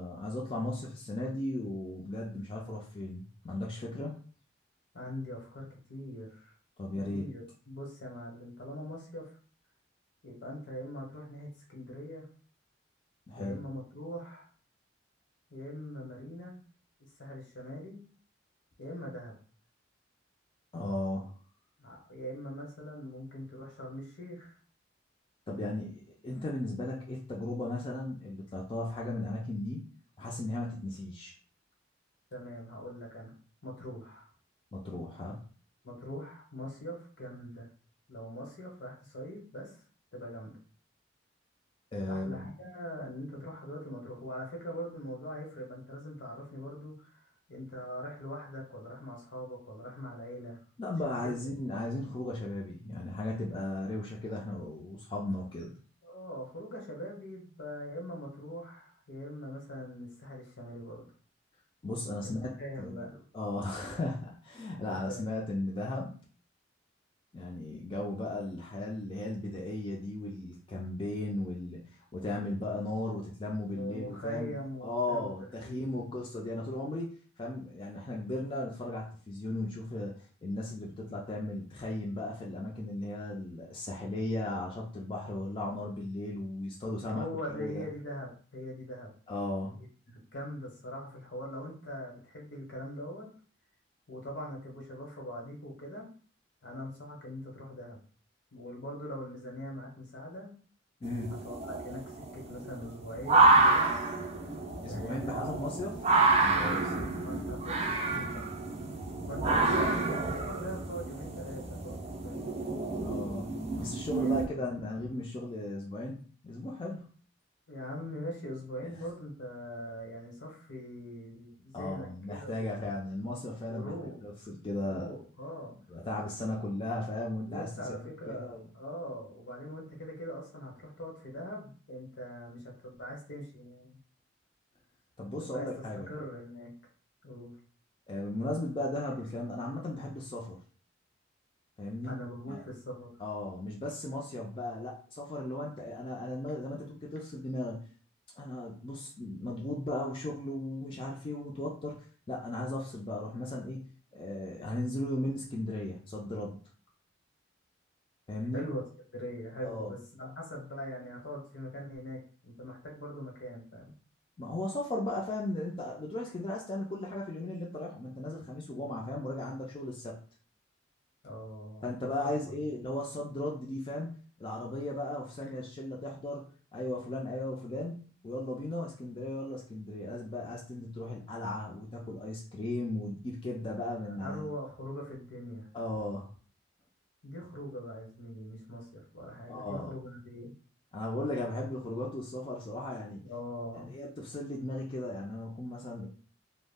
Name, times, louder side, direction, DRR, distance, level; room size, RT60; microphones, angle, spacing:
voice 1, 0.0-4.2 6.8-7.3 13.3-13.6 20.7-21.3 25.5-29.9 30.2-31.3 34.7-35.4 41.9-42.5 50.8-55.7 61.8-63.0 63.3-66.2 67.3-74.5 74.8-77.1 77.4-87.8 89.3-89.8 101.0-101.4 104.8-106.1 106.4-106.9 113.0-117.1 121.7-123.9 124.2-125.1 125.9-128.0 128.3-128.7 135.2-136.1 138.1-140.6 141.8-142.2 142.5-142.6 143.2-147.8 148.4-153.8 154.1-156.6 158.3-158.6 159.6-159.9 164.4-170.2 171.8-174.1 174.4-176.5 176.7-184.4 185.7-186.3 189.5-189.9 190.9-193.2 193.9-196.1, left 1 dB, 30° left, -2 dB, 0.3 m, -36 dB
voice 2, 4.9-6.5 6.9-9.3 10.2-12.3 13.4-14.5 15.5-16.6 17.2-18.0 18.8-19.3 21.8-24.6 32.3-33.3 33.6-34.3 35.8-37.7 38.1-39.8 40.1-40.6 42.0-47.2 47.5-50.6 51.0-51.3 56.0-61.1 62.2-63.2 65.0-65.2 73.7-76.1 87.1-89.1 89.8-93.3 94.1-96.1 96.6-98.0 98.5-100.5 101.4-102.0 102.3-104.1 104.9-105.3 105.8-106.0 106.5-108.4 109.3-112.6 114.1-114.7 117.7-122.9 123.7-124.2 124.8-125.8 127.5-134.0 135.4-136.7 137.2-137.6 142.0-143.1 158.5-158.8 159.1-163.9 171.2-172.3 184.1-185.7 187.2-190.5 193.2-193.9, equal, 70° left, -1 dB, 0.9 m, -42 dB
sound 1, 101.0-114.5, right 3 dB, 35° right, 0.4 m, -29 dB
2.3 x 2.0 x 3.4 m, 0.42 s
head